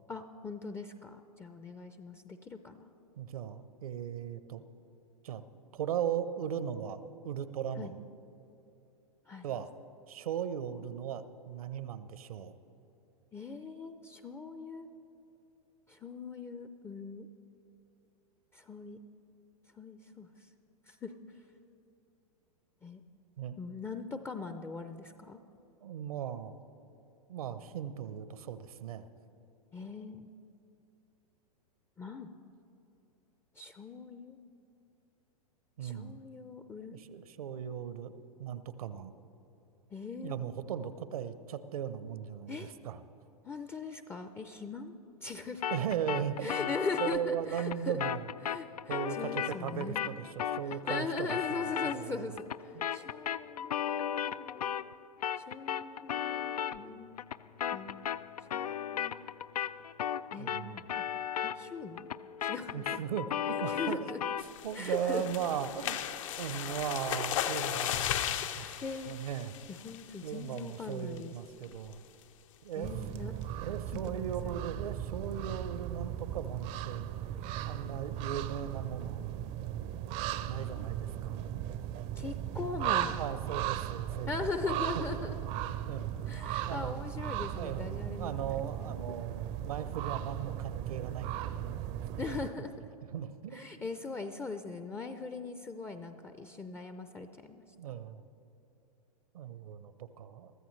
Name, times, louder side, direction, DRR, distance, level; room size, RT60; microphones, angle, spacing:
voice 1, 0.1-2.9 7.8-7.9 9.3-9.5 13.3-14.9 15.9-17.3 18.5-19.0 19.8-20.5 20.9-21.4 22.8-23.0 23.6-25.4 29.7-30.3 32.0-32.3 33.6-34.4 35.8-37.0 39.9-40.4 42.5-42.7 43.4-44.9 45.2-45.6 46.4-48.0 48.4-50.1 50.7-54.9 55.4-57.2 57.7-58.0 58.5-59.3 60.3-61.0 61.4-62.1 62.4-63.0 63.7-64.2 64.7-65.2 67.1-67.2 68.5-69.1 69.7-71.3 72.8-73.3 73.9-74.6 80.6-80.9 82.2-83.2 84.3-85.4 86.3-88.3 88.8-89.2 92.2-92.7 93.5-97.6, left 4 dB, 10° left, 8 dB, 0.5 m, -41 dB
voice 2, 3.2-4.6 5.2-5.4 5.7-7.0 7.2-8.0 9.4-9.7 10.1-12.6 23.4-23.5 25.8-26.6 27.3-29.1 35.8-36.2 36.9-38.1 38.4-39.1 40.2-43.0 45.7-46.6 47.0-48.3 48.9-52.3 52.7-52.9 60.4-60.8 62.7-64.1 64.6-66.0 66.4-68.8 69.1-69.5 70.2-72.0 72.6-72.9 73.6-77.0 77.7-79.3 80.4-81.5 83.2-84.3 84.8-85.0 85.9-86.2 86.7-87.0 87.6-91.8 93.1-93.8 97.8-98.2 99.3-100.5, right 9 dB, 65° right, 13 dB, 0.8 m, -38 dB
sound 1, 45.6-55.0 55.2-64.5, left 9 dB, 80° left, 0.4 m, -36 dB
sound 2, 64.4-70.2 70.6-70.8 71.2-71.3 71.6-71.9, left 10 dB, 55° left, 0.7 m, -36 dB
sound 3, 72.8-92.5, right 12 dB, 35° right, 0.6 m, -37 dB
22.5 x 14.0 x 3.2 m, 3.0 s
hypercardioid pair, 105°, 20 cm